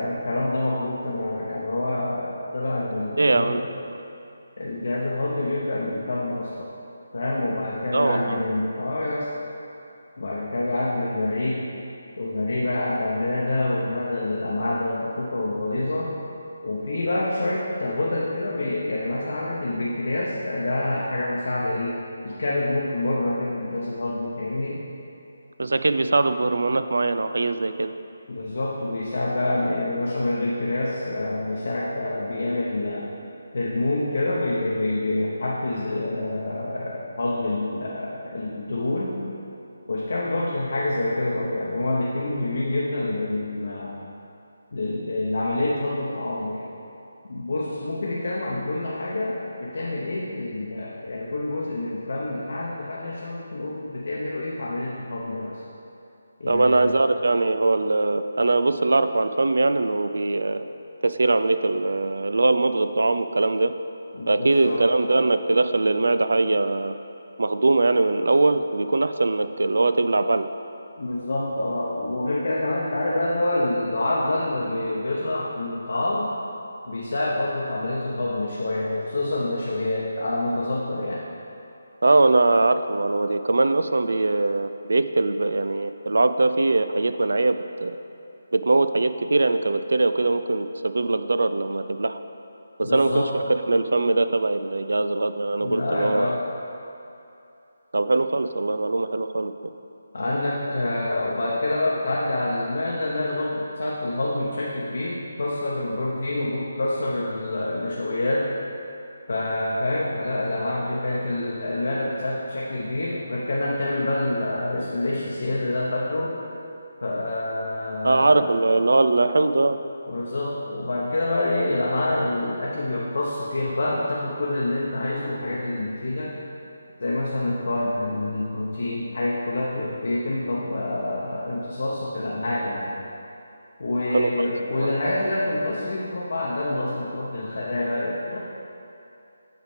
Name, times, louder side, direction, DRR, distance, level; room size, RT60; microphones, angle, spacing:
voice 1, 0.0-3.7 4.6-6.7 7.1-9.3 10.2-11.7 12.2-16.1 16.6-24.8 28.3-33.1 33.5-39.2 39.9-44.0 44.7-46.7 47.2-55.6 56.4-56.9 64.1-64.8 71.0-76.3 76.9-81.3 92.8-93.4 95.6-96.4 100.1-108.5 109.3-116.4 117.0-118.5 120.1-126.4 127.0-132.9 133.8-138.4, left 2 dB, 60° left, -5 dB, 0.8 m, -27 dB
voice 2, 3.2-3.6 7.9-8.4 25.6-27.9 56.5-60.6 61.0-63.7 64.3-66.9 67.4-70.5 82.0-88.0 88.5-92.2 92.8-96.3 97.9-99.5 118.0-119.8 134.1-134.3 134.8-134.9, right 2 dB, 70° right, 10 dB, 0.3 m, -21 dB
8.0 x 5.0 x 3.3 m, 2.7 s
figure-of-eight pair, 155°, 0 cm